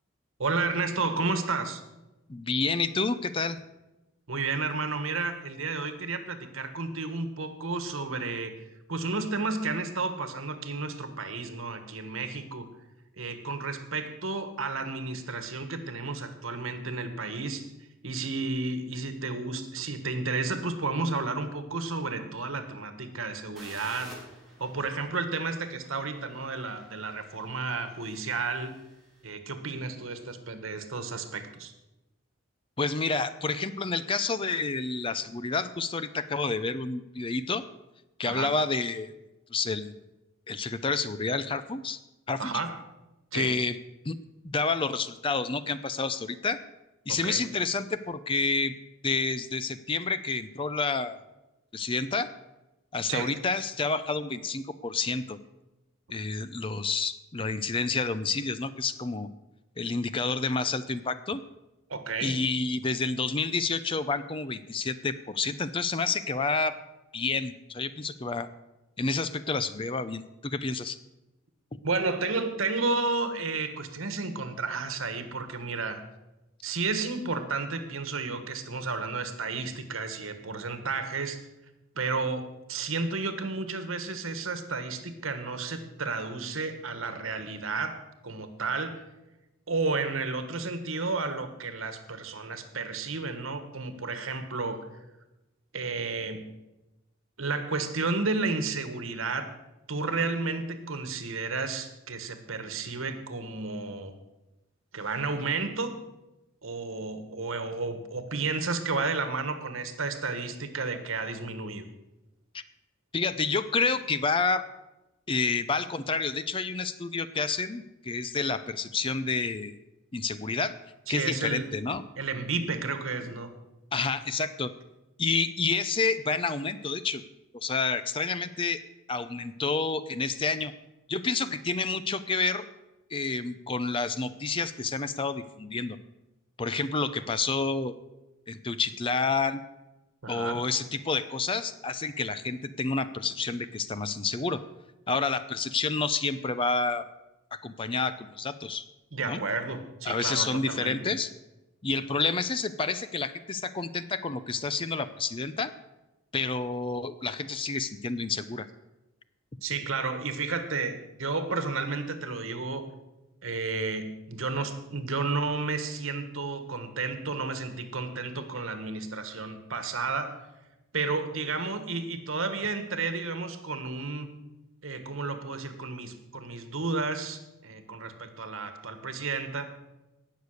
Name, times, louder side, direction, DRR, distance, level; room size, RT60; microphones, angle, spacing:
voice 1, 0.4-1.8 4.3-8.6 8.9-12.7 13.2-17.7 18.0-24.2 24.6-28.7 29.2-31.7 38.2-38.5 42.4-42.8 43.3-43.6 47.1-47.4 53.1-53.3 61.9-62.4 71.8-76.0 76.6-81.5 81.9-89.0 89.7-94.9 95.7-96.4 97.4-99.5 99.9-104.1 104.9-106.0 106.6-111.8 121.1-121.7 122.2-123.5 140.2-140.6 149.1-150.9 159.6-162.9 163.4-170.5 170.9-174.3 174.8-179.7, right 3 dB, 85° right, 9 dB, 1.5 m, -32 dB
voice 2, 2.3-3.6 32.8-37.6 38.2-39.1 39.5-40.0 40.5-42.0 42.3-42.5 43.3-43.8 44.0-44.2 44.4-46.6 47.1-48.7 49.0-51.2 51.7-52.3 52.9-55.4 56.1-59.3 59.8-61.4 62.2-66.7 67.1-68.5 69.0-71.0 112.5-112.6 113.1-114.6 115.3-119.8 120.1-120.7 121.1-122.0 123.9-124.7 125.2-127.2 127.5-128.8 129.1-130.7 131.1-132.6 133.1-136.0 136.6-137.9 138.5-139.6 140.3-144.6 145.1-147.0 147.5-148.8 149.2-149.4 150.1-151.3 151.8-155.7 156.3-158.7, left 4 dB, 25° left, 13 dB, 0.5 m, -29 dB
sound 1, 23.6-29.2, right 1 dB, ahead, 3.8 m, -52 dB
18.0 x 6.7 x 6.6 m, 1.0 s
head